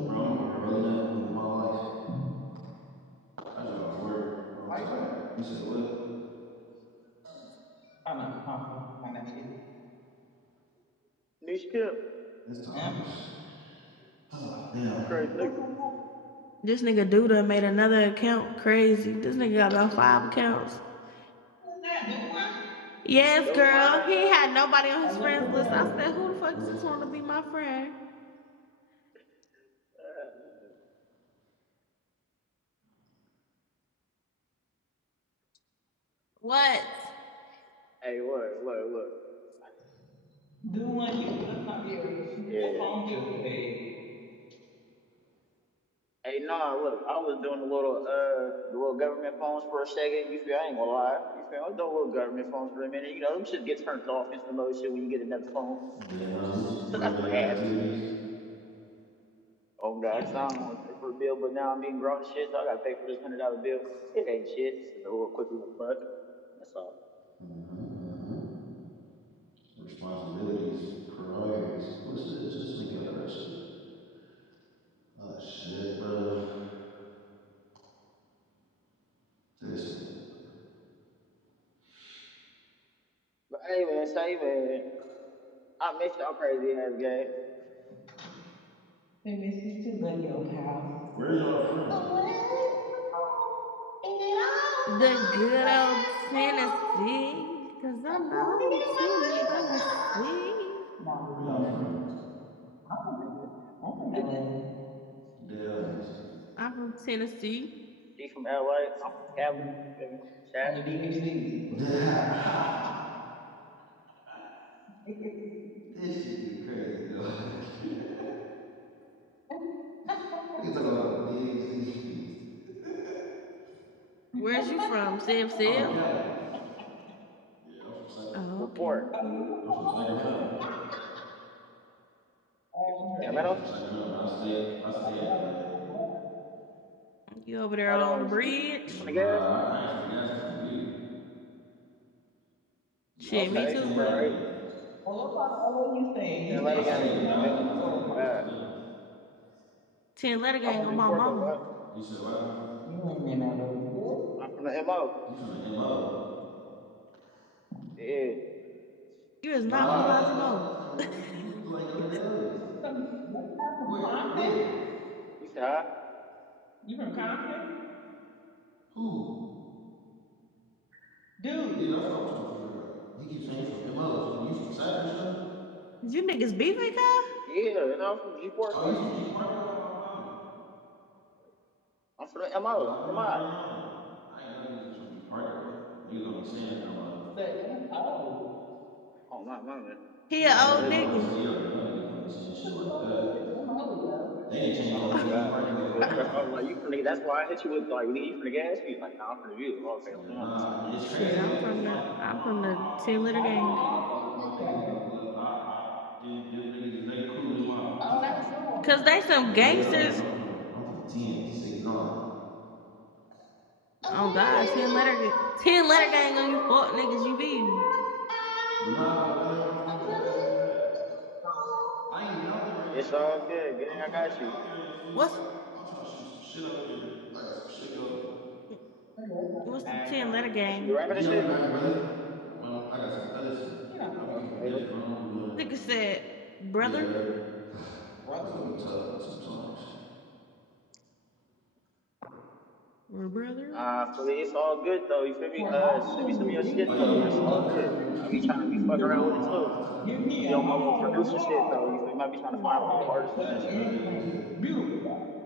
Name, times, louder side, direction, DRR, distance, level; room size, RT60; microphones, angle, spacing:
voice 1, 0.0-1.8 3.5-4.2 4.5-5.9 7.2-7.5 12.5-13.8 14.3-15.1 25.4-26.0 26.5-27.1 56.0-57.9 67.4-68.4 69.8-73.5 75.2-76.9 79.6-80.4 81.8-82.2 91.1-92.0 101.3-102.0 105.4-106.1 111.6-112.9 114.3-114.4 115.9-118.3 120.0-120.2 120.6-122.3 122.8-123.2 125.6-126.3 127.6-128.4 129.6-130.5 133.2-135.6 138.9-140.9 143.2-144.4 146.7-148.7 151.9-152.6 155.4-156.0 157.3-157.4 159.6-162.5 163.8-164.6 169.0-169.2 171.7-175.4 178.7-180.3 182.7-183.8 184.3-185.7 186.0-187.1 190.4-193.2 194.5-196.3 200.1-205.8 206.2-208.4 209.4-212.2 218.8-220.7 222.1-223.2 223.9-225.4 225.7-227.1 227.3-228.2 228.9-229.0 231.1-231.9 232.4-233.9 234.2-235.6 236.8-237.2 237.7-238.0 238.4-239.9 246.9-248.3 249.0-250.4 253.3-254.5, right 1 dB, 75° right, -7 dB, 7.0 m, -33 dB
voice 2, 4.7-5.1 8.0-9.5 12.7-13.0 15.4-15.9 21.6-22.6 25.0-25.9 40.6-43.8 60.1-60.3 88.1-88.4 89.2-90.9 91.9-93.5 94.0-97.2 98.1-100.4 101.0-101.8 102.8-103.2 103.8-104.5 109.3-109.6 110.6-111.8 115.1-115.7 119.5-119.6 120.1-120.2 120.5-120.6 124.3-125.4 129.1-130.1 130.6-131.2 132.7-133.4 135.0-136.2 145.1-148.1 150.7-151.1 152.8-154.2 162.8-164.6 166.8-167.6 171.4-171.8 187.3-188.4 192.6-194.3 203.3-205.0 208.0-209.0 214.0-215.5 215.9-218.0 218.3-219.2 219.9-222.0 229.2-230.5 233.9-234.1 234.5-234.6 238.2-238.5 245.6-249.5 250.0-252.0 252.6-254.2 254.5-255.3, left 2 dB, 25° left, -3 dB, 6.0 m, -31 dB
voice 3, 11.4-12.0 15.1-15.5 23.5-24.3 30.0-30.7 38.0-39.1 42.5-42.9 46.2-55.8 56.9-57.6 59.8-63.8 64.1-64.7 65.0-66.0 66.7-66.9 83.5-84.8 85.8-87.3 95.6-95.8 103.4-103.5 108.2-109.1 109.4-109.6 110.0-110.2 110.5-110.7 128.6-129.0 133.2-133.6 137.9-138.5 139.0-139.4 143.3-144.3 146.5-147.5 148.1-148.4 150.6-151.6 154.6-155.1 158.0-158.4 159.7-160.1 165.4-165.8 177.5-179.0 182.2-183.5 189.3-190.0 190.6-191.1 194.9-195.6 195.9-200.5 214.5-215.1 222.9-224.5 230.8-231.4 234.3-234.8 243.7-249.7 250.5-253.8, equal, ahead, 5 dB, 1.2 m, -31 dB
voice 4, 16.6-20.8 23.0-28.0 36.4-36.8 94.9-96.0 96.3-99.8 100.1-100.9 106.6-107.7 124.4-125.9 128.3-129.5 137.3-139.0 143.2-144.2 150.2-151.5 159.4-160.7 161.0-161.4 176.0-177.3 190.3-191.3 195.1-195.2 201.2-203.8 208.9-210.2 214.1-215.3 215.6-217.8 225.1-225.3 228.7-228.8 229.7-231.0 235.6-236.2 236.6-237.1 243.1-244.0 249.0-249.1 250.5-251.4 251.8-252.0 252.5-252.7, left 4 dB, 45° left, 8 dB, 1.0 m, -26 dB
22.5 x 18.0 x 9.3 m, 2.7 s
head